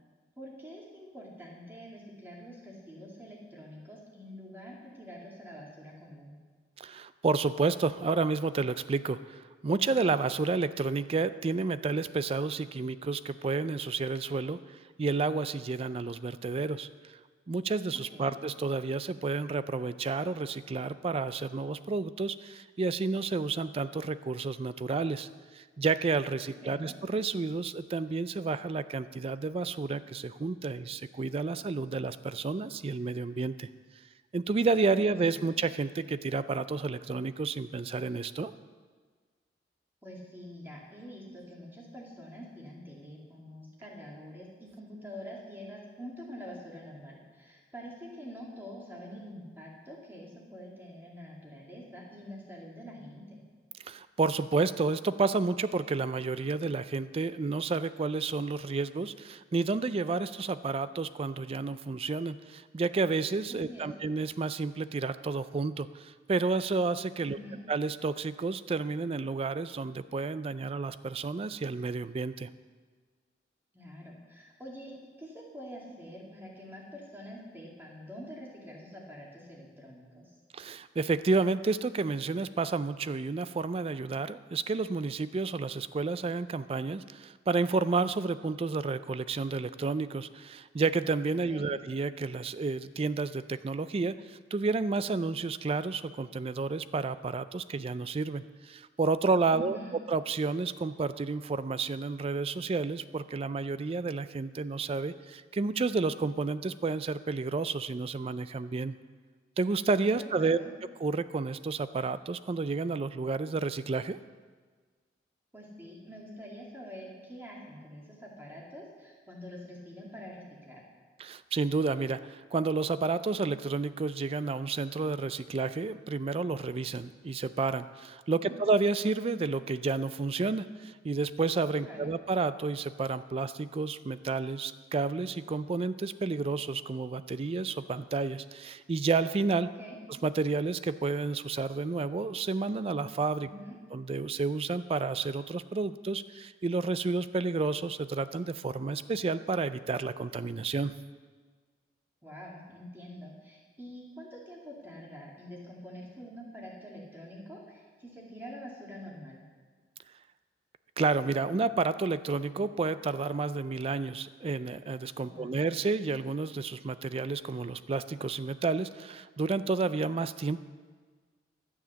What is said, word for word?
¿Por qué es importante reciclar los residuos electrónicos en lugar de tirarlos a la basura común? Por supuesto, ahora mismo te lo explico. Mucha de la basura electrónica tiene metales pesados y químicos que pueden ensuciar el suelo y el agua si llegan a los vertederos. Muchas de sus Ok, partes todavía se pueden reaprovechar o reciclar para hacer nuevos productos y así no se usan tantos recursos naturales, ya que al reciclar entiendo. estos residuos eh, también se baja la cantidad de basura que se junta y se cuida la salud de las personas y el medio ambiente. ¿En tu vida diaria ves mucha gente que tira aparatos electrónicos sin pensar en esto? Pues sí, mira, he visto que muchas personas tiran teléfonos, cargadores y computadoras viejas junto con la basura normal. Parece que no todos saben el impacto que eso puede tener en la naturaleza y en la salud de la gente. Por supuesto, esto pasa mucho porque la mayoría de la gente no sabe cuáles son los riesgos ni dónde llevar estos aparatos cuando ya no funcionan, ya que a veces eh, Ok. también es más simple tirar todo junto, pero eso hace que los Ujú. metales tóxicos terminen en lugares donde pueden dañar a las personas y al medio ambiente. Claro. Oye, ¿qué se puede hacer para que más personas sepan dónde reciclar sus aparatos electrónicos? Efectivamente, esto que mencionas pasa mucho y una forma de ayudar es que los municipios o las escuelas hagan campañas para informar sobre puntos de recolección de electrónicos, ya que también Ok. ayudaría que las eh, tiendas de tecnología tuvieran más anuncios claros o contenedores para aparatos que ya no sirven. Por otro lado, Ujú. otra opción es compartir información en redes sociales porque la mayoría de la gente no sabe que muchos de los componentes pueden ser peligrosos si no se manejan bien. ¿Te gustaría saber ¿Verdad? qué ocurre con estos aparatos cuando llegan a los lugares de reciclaje? Pues sí, me gustaría saber qué hacen con esos aparatos cuando los reciben para reciclar. Sin duda, mira, cuando los aparatos electrónicos llegan a un centro de reciclaje, primero los revisan y separan lo que todavía sirve de lo que ya no funciona, y después abren cada Claro. aparato y separan plásticos, metales, cables y componentes peligrosos como baterías o pantallas. Y ya al final, Ok. los materiales que pueden usar de nuevo se mandan a la fábrica, Ujú. donde se usan para hacer otros productos y los residuos peligrosos se tratan de forma especial para evitar la contaminación. Wow, entiendo. ¿Y cuánto tiempo tarda en descomponerse un aparato electrónico si se tira a la basura normal? Claro, mira, un aparato electrónico puede tardar más de mil años en eh, eh, Wow. descomponerse y algunos de sus materiales, como los plásticos y metales, duran todavía más tiempo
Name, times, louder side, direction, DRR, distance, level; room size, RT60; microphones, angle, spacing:
voice 1, 0.4-6.4 18.1-18.4 26.5-26.9 35.0-35.5 40.0-53.4 63.5-63.9 67.2-67.6 73.7-74.9 75.2-80.3 91.5-91.7 99.5-100.0 110.1-110.7 115.5-120.8 128.3-128.6 131.8-132.1 139.8-140.0 143.4-143.8 152.2-159.4 165.2-165.6, equal, 10° right, -3 dB, 2.2 m, -46 dB
voice 2, 6.8-16.9 17.5-25.3 25.5-33.7 34.3-38.5 53.8-67.4 67.7-72.5 80.5-99.8 100.1-109.0 109.6-110.6 111.0-114.2 121.2-139.7 140.2-143.5 143.9-150.9 161.0-170.6, right 4 dB, 35° right, 15 dB, 0.3 m, -30 dB
12.0 x 7.2 x 6.9 m, 1.5 s
head